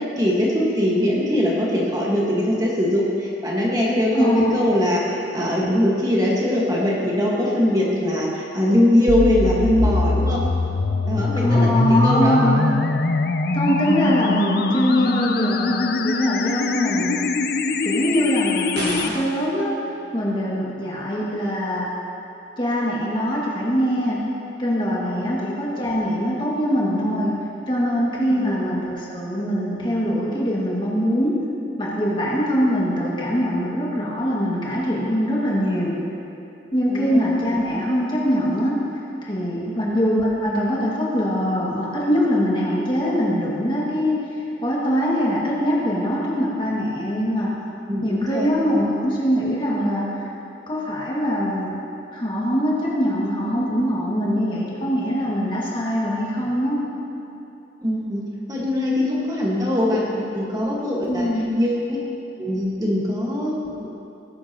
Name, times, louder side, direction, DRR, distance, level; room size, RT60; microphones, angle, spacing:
voice 1, 0.0-10.4 11.0-11.7 12.0-12.4 25.1-25.4 28.3-28.6 36.9-37.3 39.7-40.0 47.9-48.5 57.8-62.0 62.4-63.9, left 1 dB, 20° right, -4 dB, 1.6 m, -22 dB
voice 2, 4.1-4.5 11.4-12.8 13.5-17.2 17.8-19.8 20.1-21.9 22.6-24.3 24.6-31.4 31.8-36.0 36.7-38.8 39.2-44.2 44.6-47.6 48.0-50.3 50.7-51.7 52.1-56.8 61.1-61.5, equal, 25° left, -5 dB, 2.0 m, -22 dB
sound 1, 9.1-19.1, left 3 dB, 55° left, 0.6 m, -22 dB
sound 2, 18.7-19.5, right 2 dB, 65° right, 1.4 m, -31 dB
19.0 x 10.5 x 3.0 m, 2.9 s
head